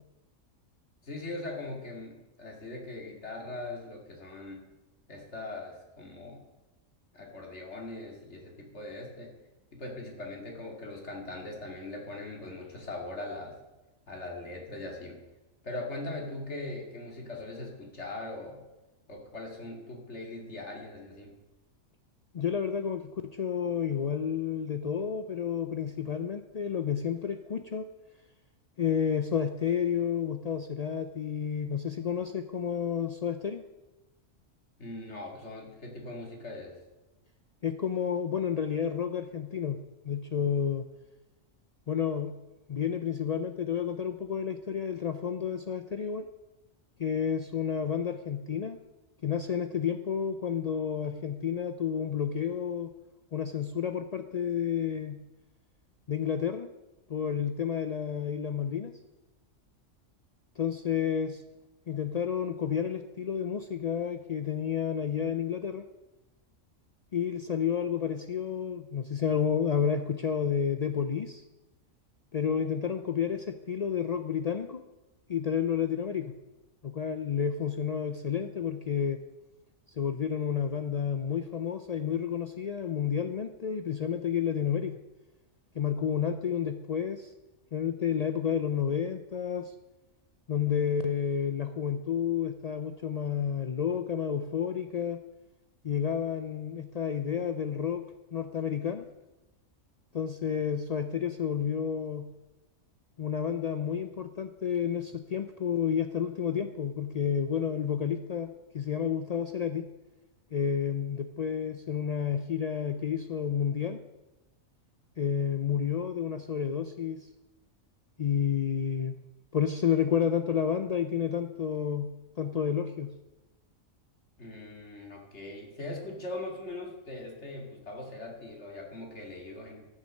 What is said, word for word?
Sí, sí, o sea, como que así de que guitarras, lo que son estas como acordeones y ese tipo de este. Y pues principalmente como que los cantantes también le ponen pues mucho sabor a las, a las letras y así. Pero cuéntame tú qué, qué música sueles escuchar o, o cuáles son tus playlists diarias, es decir. Yo la verdad como que escucho igual de todo, pero principalmente lo que siempre escucho es Soda Stereo, Gustavo Cerati, no sé si conoces como Soda Stereo. No, son, ¿qué tipo de música es? Es como, bueno, en realidad es rock argentino. De hecho, bueno, viene principalmente, te voy a contar un poco de la historia del trasfondo de Soda Stereo igual, que es una banda argentina que nace en este tiempo cuando Argentina tuvo un bloqueo, una censura por parte de, de Inglaterra por el tema de las Islas Malvinas. Entonces intentaron copiar el estilo de música que tenían allá en Inglaterra y salió algo parecido, no sé si algo habrá escuchado de The Police, pero intentaron copiar ese estilo de rock británico y traerlo a Latinoamérica, lo cual les funcionó excelente porque se volvieron una banda muy famosa y muy reconocida mundialmente y principalmente aquí en Latinoamérica, que marcó un antes y un después, realmente en la época de los noventas, donde la juventud estaba mucho más loca, más eufórica, y llegaban estas ideas del rock norteamericano. Entonces Soda Stereo se volvió una banda muy importante en esos tiempos y hasta el último tiempo, porque bueno, el vocalista que se llama Gustavo Cerati, eh, después en una gira que hizo mundial, eh, murió de una sobredosis y por eso se le recuerda tanto a la banda y tiene tanto, tantos elogios. Mm, ok, se ha escuchado más o menos de este Gustavo Cerati, lo había como que leído en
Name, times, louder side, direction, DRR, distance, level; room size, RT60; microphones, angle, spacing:
voice 1, 1.0-4.6 5.1-6.4 7.1-9.3 9.7-13.5 14.1-15.2 15.6-18.6 19.1-21.3 34.8-36.8 124.4-129.9, left 2 dB, 55° left, 1 dB, 2.6 m, -40 dB
voice 2, 22.3-27.9 28.8-33.6 37.6-39.8 40.0-40.8 41.9-42.3 42.7-46.3 47.0-48.8 49.2-52.9 53.3-55.2 56.1-56.7 57.1-58.9 60.6-61.4 61.9-65.8 67.1-71.4 72.3-74.8 75.3-76.3 76.8-79.2 80.0-85.0 85.7-87.3 87.7-89.7 90.5-95.2 95.8-98.0 98.3-99.0 100.1-102.3 103.2-108.5 108.7-109.8 110.5-114.0 115.2-117.3 118.2-119.2 119.5-122.1 122.4-123.1, left 8 dB, 70° left, 8 dB, 0.3 m, -30 dB
12.5 x 7.2 x 6.4 m, 1.0 s
omnidirectional pair, 1.4 m